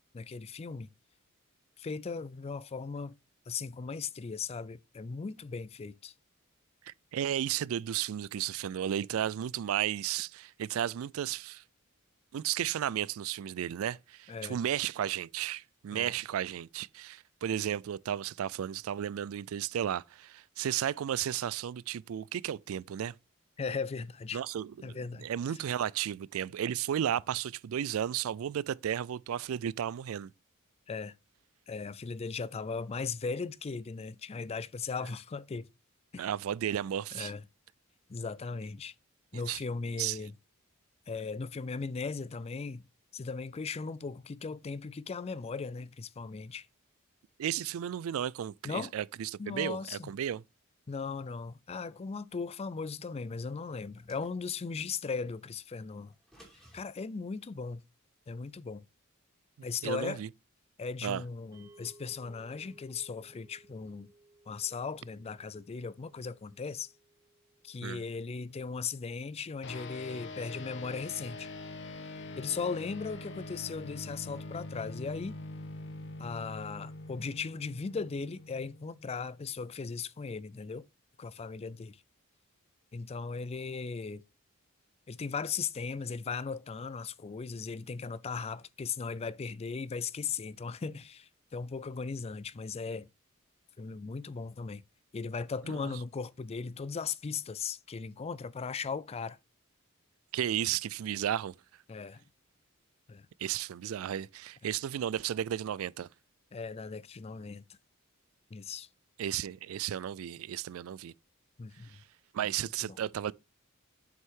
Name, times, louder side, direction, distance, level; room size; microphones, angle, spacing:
voice 1, 0.1-0.9 1.8-3.1 3.5-6.1 14.3-14.6 15.9-16.2 23.6-24.4 24.8-25.6 30.9-31.1 31.7-35.7 36.1-36.3 37.1-37.4 38.1-38.9 39.3-40.3 41.1-42.8 43.1-46.7 48.6-48.9 49.4-50.1 50.9-56.1 56.7-57.8 58.3-58.8 59.6-60.2 60.8-64.1 64.5-66.9 67.6-71.5 72.4-75.4 76.2-80.8 81.2-82.0 82.9-84.2 85.1-93.1 93.8-94.8 95.1-99.4 101.9-102.2 103.1-103.3 106.5-107.6 108.5-108.9 111.6-111.9 112.4-112.5 112.8-113.0, left 5 dB, 30° left, 0.4 m, -38 dB
voice 2, 6.9-11.6 12.3-23.1 24.3-30.3 36.2-37.3 39.5-39.6 40.0-40.2 47.4-50.4 59.8-60.3 61.0-61.2 67.8-68.0 95.8-95.9 100.3-101.5 103.4-106.1 109.2-111.1 112.3-113.3, right 10 dB, 70° right, 0.3 m, -34 dB
sound 1, 53.8-54.7 56.1-56.8, equal, 5° left, 2.5 m, -58 dB
sound 2, 61.5-71.8, right 2 dB, 15° right, 2.1 m, -63 dB
sound 3, 69.6-79.4, left 2 dB, 55° left, 1.1 m, -44 dB
7.8 x 5.5 x 3.7 m
head